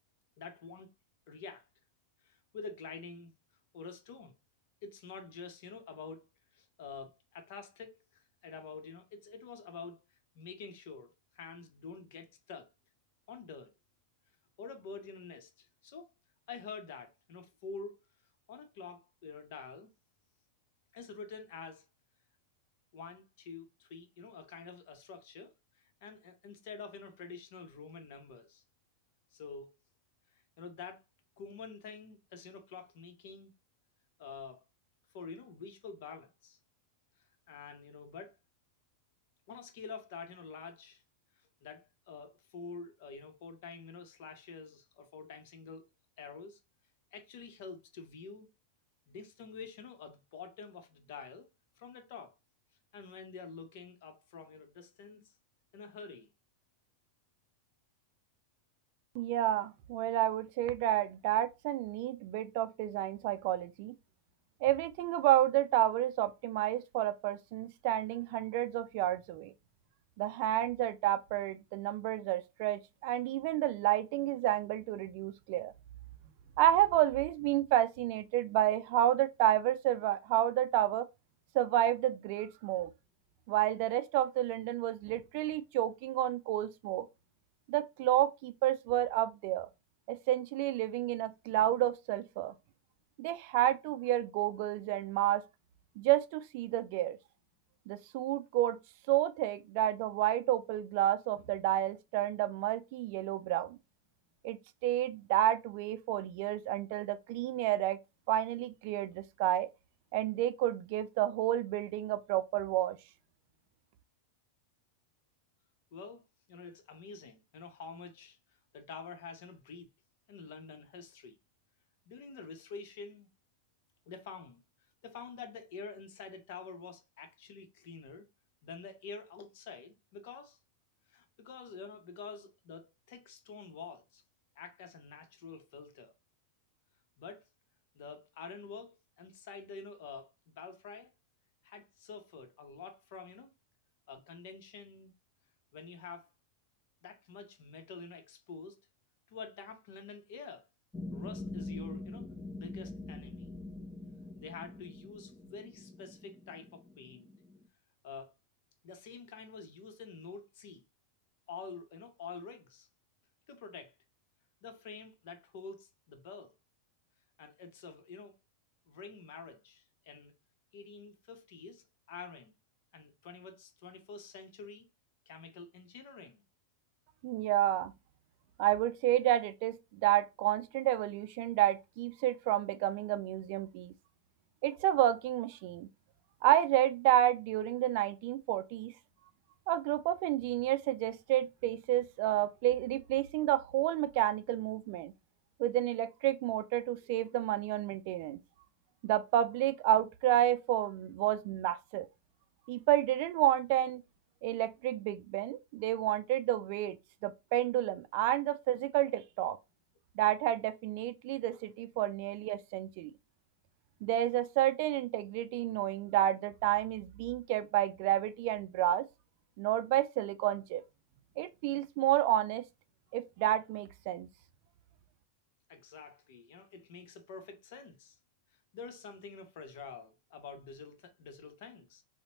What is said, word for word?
that won't react with a gliding or a stone. It's not just you know about uh, aesthetic and about you know it's it was about making sure hands don't get stuck on dirt or a bird in a nest. So I heard that you know four on a clock you know dial is written as one, two, three, you know, a kind of a structure, and uh, instead of you know traditional Roman numbers. So you know that common thing is you know clock making uh, for you know visual balance, and you know but on a scale of that you know large, that uh, four uh, you know four time you know slashes or four time single arrows actually helps to view distinguish you know at the bottom of the dial from the top, and when they are looking up from you know distance in a hurry. Yeah, well, I would say that that's a neat bit of design psychology. Everything about the tower is optimized for a person standing hundreds of yards away. The hands are tapered, the numbers are stretched, and even the lighting is angled to reduce glare. I have always been fascinated by how the tower survi- how the tower survived the Great Smoke, while the rest of the London was literally choking on coal smoke. The clock keepers were up there, essentially living in a cloud of sulfur. They had to wear goggles and masks just to see the gears. The soot got so thick that the white opal glass of the dials turned a murky yellow brown. It stayed that way for years until the Clean Air Act finally cleared the sky and they could give the whole building a proper wash. Well, you know it's amazing you know how much the tower has you know breathed in London history. During the restoration, they found they found that the air inside the tower was actually cleaner than the air outside, because because you know because the thick stone walls act as a natural filter, but the ironwork inside the you know uh, belfry had suffered a lot from you know uh, condensation. When you have that much metal you know exposed to a damp London air, rust is your you know biggest enemy. They had to use very specific type of paint. uh, the same kind was used in North Sea all you know all rigs to protect the frame that holds the bell. And it's a you know ring marriage in eighteen fifties iron and twentieth twenty-first century chemical engineering. Yeah, I would say that it is that constant evolution that keeps it from becoming a museum piece. It's a working machine. I read that during the nineteen forties, a group of engineers suggested places, uh, pla- replacing the whole mechanical movement with an electric motor to save the money on maintenance. The public outcry for was massive. People didn't want an electric Big Ben, they wanted the weights, the pendulum, and the physical tick tock that had definitely the city for nearly a century. There is a certain integrity in knowing that the time is being kept by gravity and brass, not by silicon chip. It feels more honest if that makes sense. Exactly, you know it makes a perfect sense. There's something you know fragile about digital th- digital things.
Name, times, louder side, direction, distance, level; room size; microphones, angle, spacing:
voice 1, 0.4-0.9 1.3-1.6 2.2-3.3 3.7-4.3 4.8-6.3 6.5-10.0 10.3-12.7 13.3-13.7 14.6-16.1 16.5-18.0 18.5-19.9 20.9-21.8 22.9-25.5 26.0-28.6 29.3-29.7 30.6-31.0 31.4-33.5 34.2-34.6 35.1-36.6 37.5-38.3 39.5-41.0 41.6-45.9 46.2-46.6 47.1-48.5 49.1-51.5 51.8-52.3 52.9-55.3 55.7-56.3 115.9-118.4 118.7-119.9 120.3-121.4 122.1-123.3 124.1-124.6 125.0-128.3 128.6-130.6 131.1-134.2 134.6-136.1 137.2-137.4 137.9-140.3 140.6-141.1 141.6-143.5 144.1-145.1 145.7-146.3 147.0-148.8 149.3-150.6 151.1-152.2 152.5-153.5 154.4-157.3 158.0-158.3 158.8-160.8 161.5-162.9 163.5-163.9 164.6-166.5 167.4-168.3 168.9-170.3 170.7-172.5 172.9-174.9 175.3-176.4 225.7-228.2 228.7-232.0, left 5 dB, 60° left, 0.7 m, -47 dB
voice 2, 59.1-63.9 64.6-69.5 70.2-75.7 76.6-81.1 81.5-82.9 83.5-87.1 87.7-89.7 90.1-92.5 93.2-95.4 96.0-97.2 97.9-98.8 99.1-103.8 104.4-104.6 104.8-108.0 108.3-109.7 110.1-113.0 177.2-177.9 178.6-183.9 184.6-185.9 186.4-188.9 189.7-195.1 195.6-198.4 199.0-202.1 202.7-204.0 204.4-207.0 207.2-209.6 210.2-213.1 214.0-219.1 219.6-220.8 221.4-222.6 223.1-224.3, right 13 dB, 55° right, 0.3 m, -30 dB
sound 1, 150.9-157.7, left 2 dB, 15° left, 0.4 m, -44 dB
4.0 x 2.1 x 2.9 m
hypercardioid pair, 95°, 0 cm